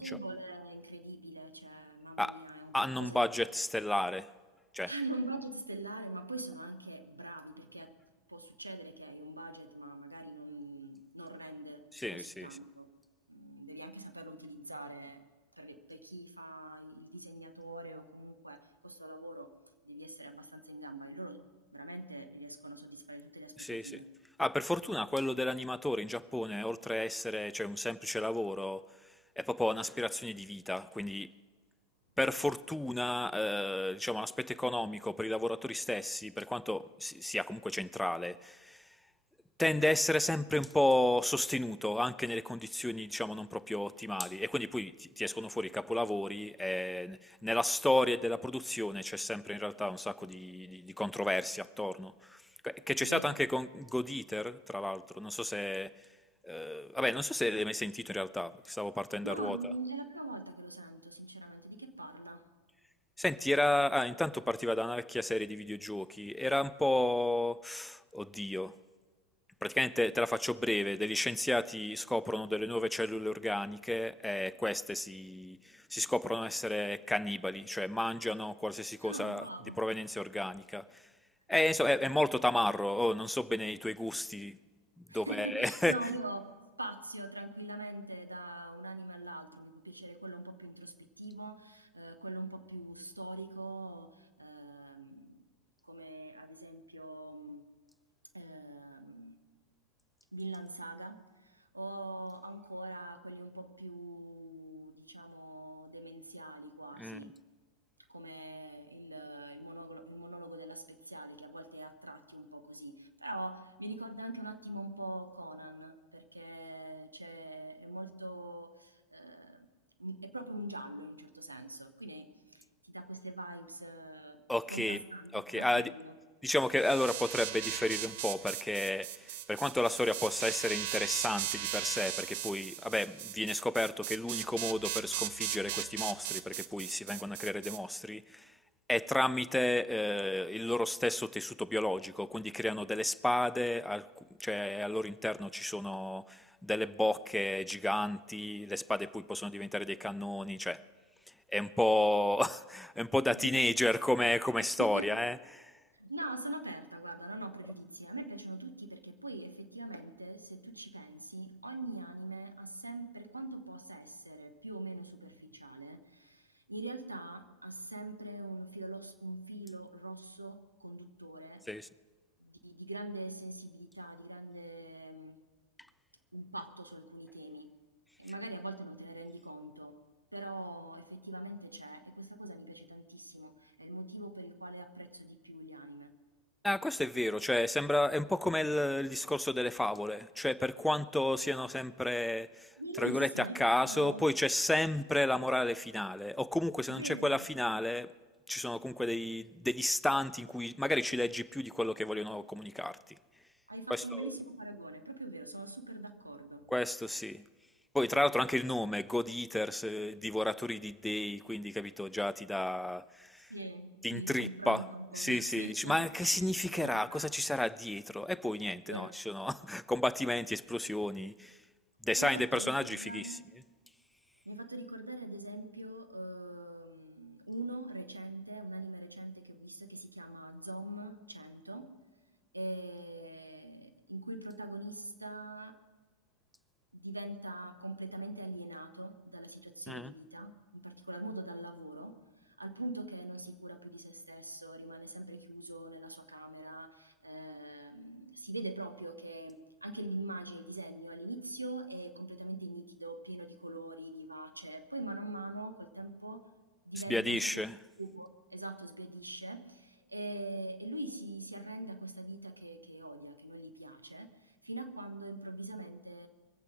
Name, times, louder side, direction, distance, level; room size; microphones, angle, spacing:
voice 1, 0.0-3.3 4.9-7.9 8.3-11.8 12.1-12.9 13.3-15.2 15.6-19.5 19.8-21.4 21.7-24.1 53.0-53.4 59.2-62.5 79.0-79.8 85.1-86.4 86.8-95.4 95.8-97.6 98.3-99.4 100.3-107.3 108.1-119.7 120.0-124.4 124.7-126.1 153.4-153.6 154.6-155.0 156.0-171.6 172.4-175.3 176.3-177.7 178.2-180.0 180.3-186.1 192.8-194.3 196.9-197.5 203.7-206.7 213.5-217.3 218.9-219.1 222.2-223.5 224.4-231.9 232.5-235.7 236.9-256.5 256.8-257.6 258.0-266.3, right 2 dB, 85° right, 1.1 m, -43 dB
voice 2, 2.7-4.3 4.7-4.9 11.9-12.5 23.6-23.9 24.4-28.8 29.4-31.3 32.2-38.8 39.6-52.4 52.6-55.9 56.4-59.6 63.2-68.7 69.6-75.6 75.9-79.4 79.8-80.8 81.5-84.6 85.0-86.0 107.0-107.3 124.5-125.0 125.3-125.9 126.4-138.5 138.9-144.1 144.4-150.8 151.5-155.7 171.7-171.9 186.6-192.7 193.0-193.3 193.6-198.1 198.5-203.0 203.9-204.3 206.7-207.4 207.9-213.5 214.0-214.8 215.2-221.5 222.0-223.4 239.9-240.1 257.1-257.8, left 1 dB, 5° left, 0.5 m, -32 dB
sound 1, 126.8-137.8, right 13 dB, 55° right, 0.6 m, -38 dB
23.0 x 8.3 x 6.2 m
figure-of-eight pair, 90°, 0 cm